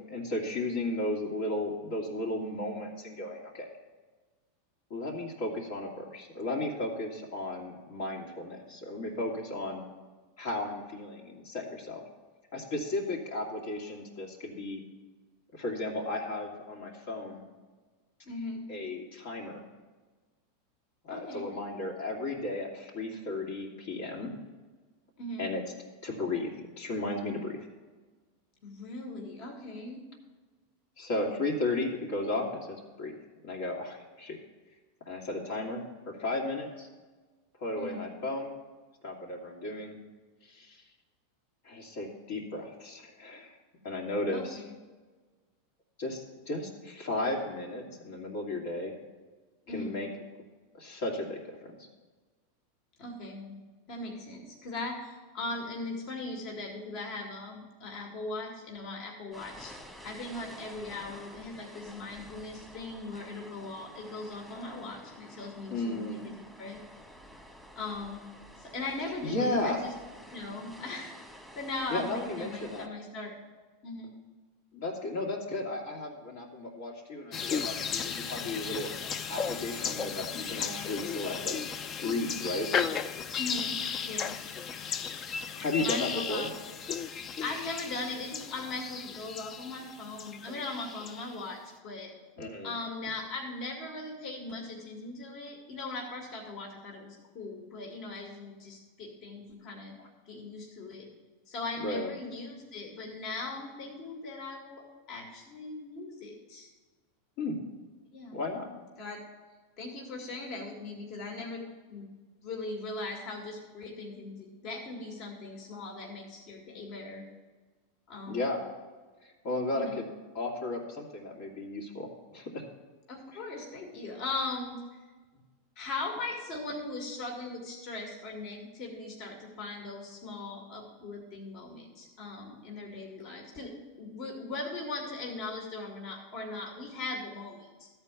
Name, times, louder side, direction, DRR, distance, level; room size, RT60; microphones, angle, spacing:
voice 1, 0.1-3.7 4.9-9.8 10.4-12.0 12.5-14.8 15.5-17.4 18.7-19.6 21.0-24.3 25.4-25.6 26.0-27.6 31.0-33.2 33.4-34.4 35.1-36.9 37.6-38.5 39.0-40.0 40.4-40.8 41.6-43.5 43.8-44.6 46.0-48.9 49.7-50.1 50.7-51.9 65.7-66.3 69.2-69.8 71.9-72.9 74.7-78.9 79.3-81.6 82.0-82.7 85.6-86.5 92.4-92.7 101.8-102.1 107.4-107.6 108.3-108.7 118.3-118.6 119.2-120.1 120.3-122.6, left 2 dB, 65° left, -1 dB, 2.4 m, -34 dB
voice 2, 18.3-18.7 21.1-21.5 25.2-25.5 28.6-30.0 37.8-38.1 44.3-44.8 49.7-50.0 53.0-53.6 53.9-59.7 60.0-66.8 67.8-68.2 68.6-69.9 70.3-71.1 71.5-73.3 73.8-74.1 83.4-84.3 85.8-86.5 87.4-92.1 92.6-99.9 100.3-101.1 101.5-106.7 108.1-108.4 109.0-109.2 109.8-111.6 111.9-112.1 112.4-117.2 118.1-118.5 119.7-120.1 123.1-125.0 125.8-137.9, left 2 dB, 50° left, 0 dB, 2.2 m, -39 dB
sound 1, 59.3-72.9, equal, 5° left, 1.3 m, -50 dB
sound 2, 77.3-91.3, left 7 dB, 30° left, 0.5 m, -35 dB
13.0 x 4.5 x 8.4 m, 1.3 s
supercardioid pair, 120°, 0 cm